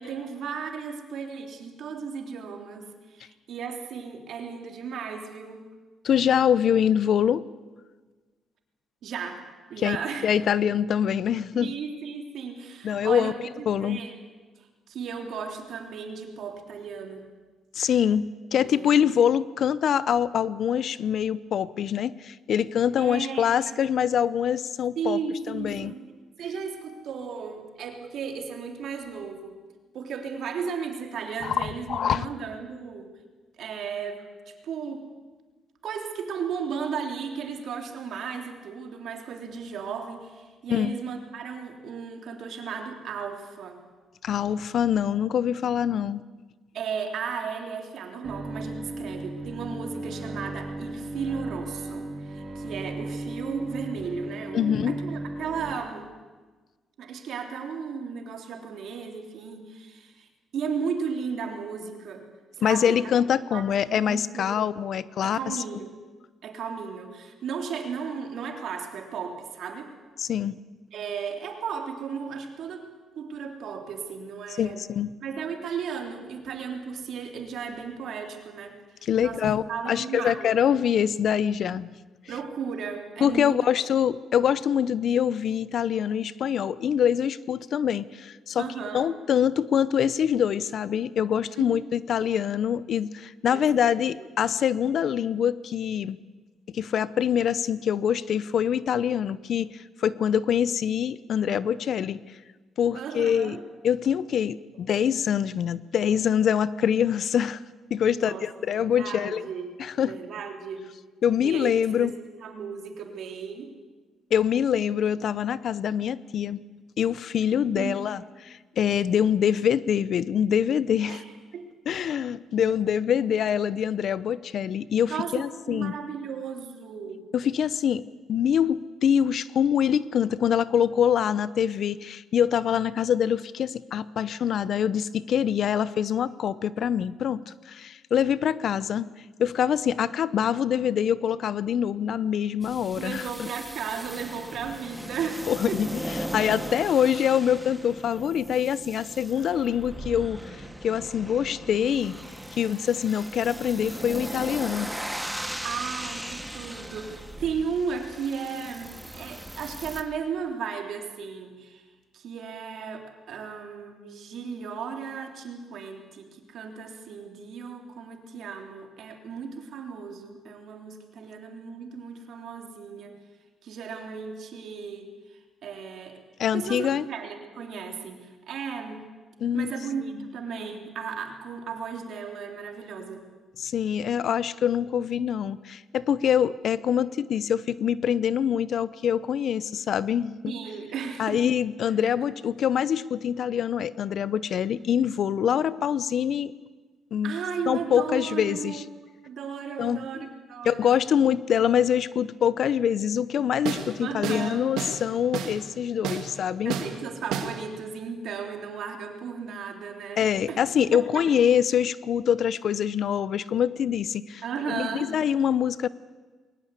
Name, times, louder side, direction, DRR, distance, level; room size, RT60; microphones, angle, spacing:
voice 1, 0.0-5.7 9.0-9.4 9.7-10.3 11.5-14.1 14.9-17.2 17.8-17.9 18.6-19.0 22.9-23.8 25.0-26.1 26.4-29.6 29.9-33.1 33.6-35.0 35.8-43.8 46.7-56.1 57.0-60.3 60.5-62.2 62.6-63.0 63.5-64.6 65.2-65.9 66.4-69.9 70.9-72.9 73.1-74.8 75.2-78.8 79.2-80.5 82.3-83.6 88.6-89.2 91.6-91.8 93.5-93.9 102.9-103.6 108.1-110.9 111.4-112.1 112.4-113.7 117.7-118.1 121.1-121.2 121.5-121.7 125.1-127.3 142.9-145.8 155.6-161.8 162.1-173.1 173.6-176.2 176.5-179.1 179.5-183.2 190.5-191.4 197.2-198.9 199.2-201.0 204.0-204.7 206.6-210.6 210.9-211.2 214.4-215.1, right 6 dB, 70° right, 4 dB, 3.2 m, -35 dB
voice 2, 6.0-7.5 9.8-10.0 10.2-11.7 12.8-13.3 13.7-14.0 17.7-25.2 25.5-25.9 31.4-32.3 40.7-41.0 44.2-46.2 54.5-55.0 62.6-65.4 70.2-70.5 74.6-75.1 79.0-81.9 83.2-88.7 88.9-96.2 96.7-102.2 102.8-103.6 103.8-107.6 107.9-109.4 109.8-110.1 111.2-112.1 114.3-116.6 117.0-121.2 121.9-125.9 127.3-128.0 128.3-139.1 139.4-143.5 145.5-146.0 146.3-152.2 152.5-154.9 176.4-177.1 179.4-179.7 183.6-190.5 191.2-196.5 197.1-197.3 197.7-198.8 199.8-200.3 200.6-206.8 210.2-214.4 214.7-215.9, left 8 dB, 65° left, 18 dB, 0.7 m, -25 dB
Bowed string instrument, 48.2-55.7, right 2 dB, 45° right, 2.2 m, -35 dB
sound 1, 142.6-160.0, right 1 dB, 5° right, 1.8 m, -38 dB
sound 2, 203.7-203.9 204.2-204.5 204.8-205.0 205.3-205.6 206.0-206.3 206.7-206.9 207.3-207.5, right 7 dB, 90° right, 2.1 m, -30 dB
21.5 x 19.0 x 8.3 m, 1.3 s
cardioid pair, 90°, 0 cm